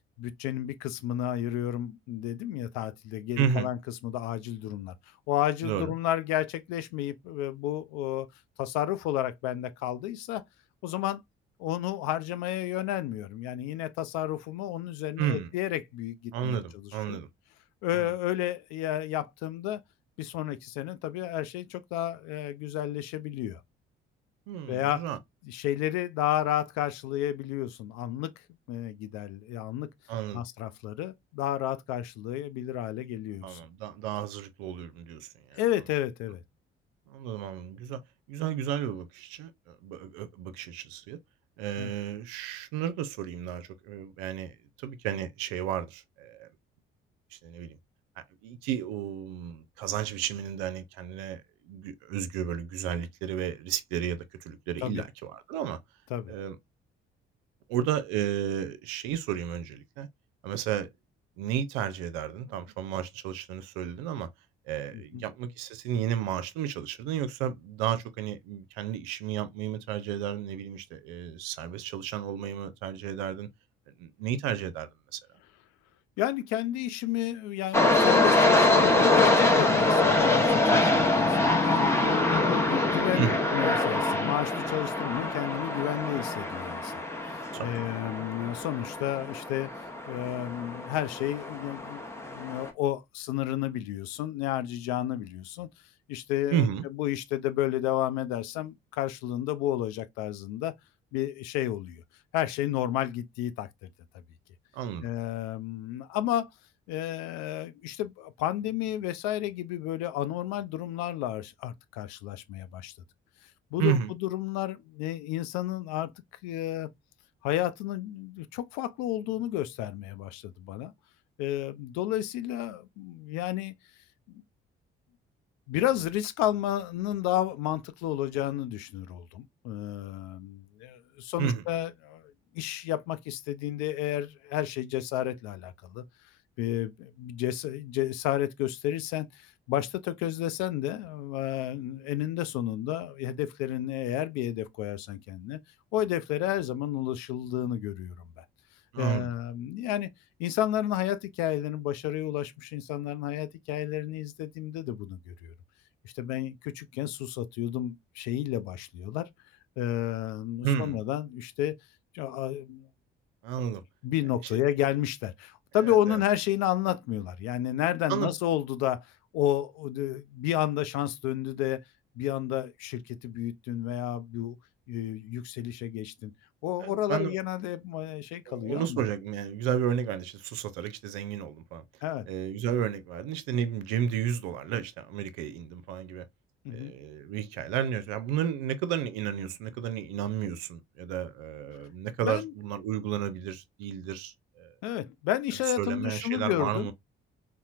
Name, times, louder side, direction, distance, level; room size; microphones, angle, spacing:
voice 1, 0.2-4.9 5.3-8.3 8.6-10.4 10.8-11.2 11.6-17.2 17.8-19.8 20.2-23.6 24.7-25.0 25.4-28.3 28.7-29.9 30.3-33.6 35.5-36.4 41.8-41.9 54.8-55.0 56.1-56.3 64.9-65.2 76.2-89.7 90.1-95.7 96.1-100.7 101.1-102.0 102.3-103.9 105.0-106.5 106.9-112.9 113.7-116.1 116.4-116.9 117.4-120.9 121.4-123.7 124.3-124.4 125.7-136.0 136.6-145.6 145.9-148.4 149.0-150.1 150.4-155.5 156.0-159.3 159.8-161.7 162.1-162.9 164.0-169.0 169.3-171.8 172.2-174.6 174.9-176.3 176.6-179.0 182.0-182.3 186.6-186.9 192.2-192.5 194.8-196.9, left 13 dB, 60° left, 0.5 m, -31 dB
voice 2, 3.4-3.7 5.6-5.9 15.2-15.5 16.3-17.3 17.9-18.1 24.5-25.2 30.1-30.4 33.4-35.6 37.1-38.0 38.3-41.2 41.6-46.5 47.4-47.8 48.4-51.4 51.7-55.8 56.3-56.6 57.7-60.1 60.4-60.9 61.4-64.3 64.7-73.5 74.0-75.2 83.2-83.4 87.5-87.7 96.5-96.8 104.7-105.1 113.8-114.1 131.4-131.6 148.9-149.3 160.6-161.0 163.4-163.8 165.8-166.2 168.1-168.3 176.8-177.4 178.5-181.8 182.3-186.3 186.7-194.7 195.8-196.9, right 9 dB, 70° right, 0.5 m, -32 dB
sound 1, 77.7-92.7, left 2 dB, 10° left, 0.8 m, -25 dB
4.2 x 2.1 x 2.4 m
figure-of-eight pair, 45°, 31 cm